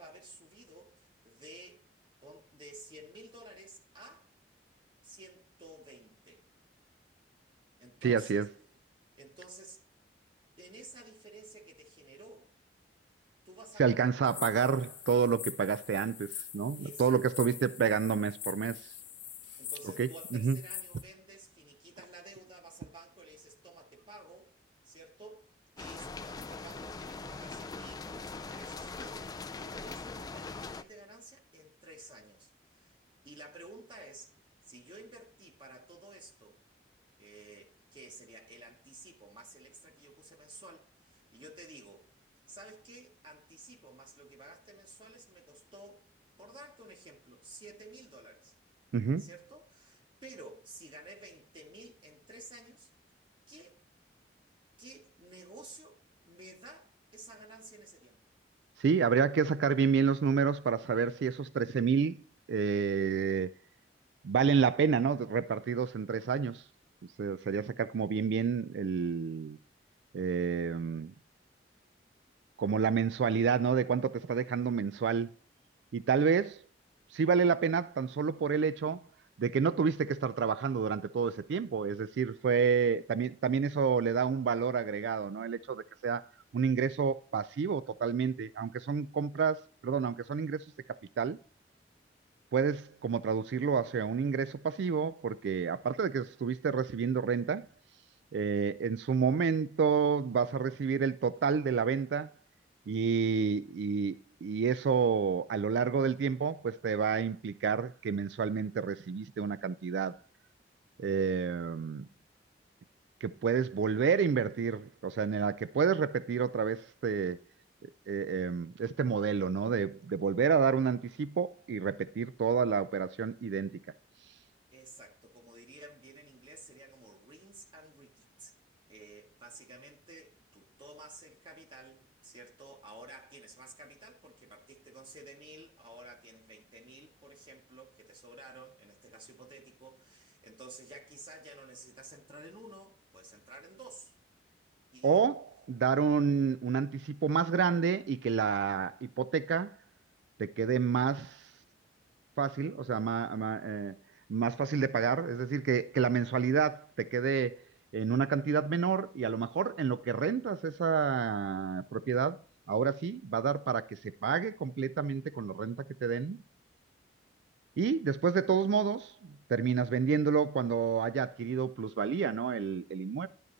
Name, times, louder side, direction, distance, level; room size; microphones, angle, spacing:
voice 1, 0.0-1.8 2.2-4.3 5.0-6.4 7.8-8.5 9.2-9.8 10.6-12.5 13.5-14.2 16.7-17.6 19.6-24.5 24.8-25.5 25.8-33.0 33.2-34.3 34.6-36.6 37.2-42.1 42.5-46.1 46.4-48.5 49.2-52.9 53.5-53.8 54.8-58.2 124.7-128.5 128.9-144.2 144.9-145.2, right 2 dB, 30° right, 1.7 m, -52 dB
voice 2, 8.0-8.5 13.8-18.9 20.0-20.6 48.9-49.3 58.8-62.2 62.5-63.5 64.2-66.6 67.2-69.6 70.1-71.1 72.6-75.3 75.9-76.6 77.1-79.0 79.4-86.3 86.5-90.7 91.2-91.4 92.5-97.7 98.3-102.3 102.9-110.2 111.0-112.1 113.2-117.4 118.1-123.8 145.0-149.8 150.4-151.5 152.4-154.0 154.3-157.6 157.9-162.4 162.7-166.4 167.8-173.3, right 6 dB, 80° right, 0.3 m, -29 dB
sound 1, 14.3-21.0, left 10 dB, 90° left, 1.1 m, -44 dB
sound 2, 25.8-30.8, left 3 dB, 20° left, 0.4 m, -42 dB
11.0 x 5.2 x 4.1 m
head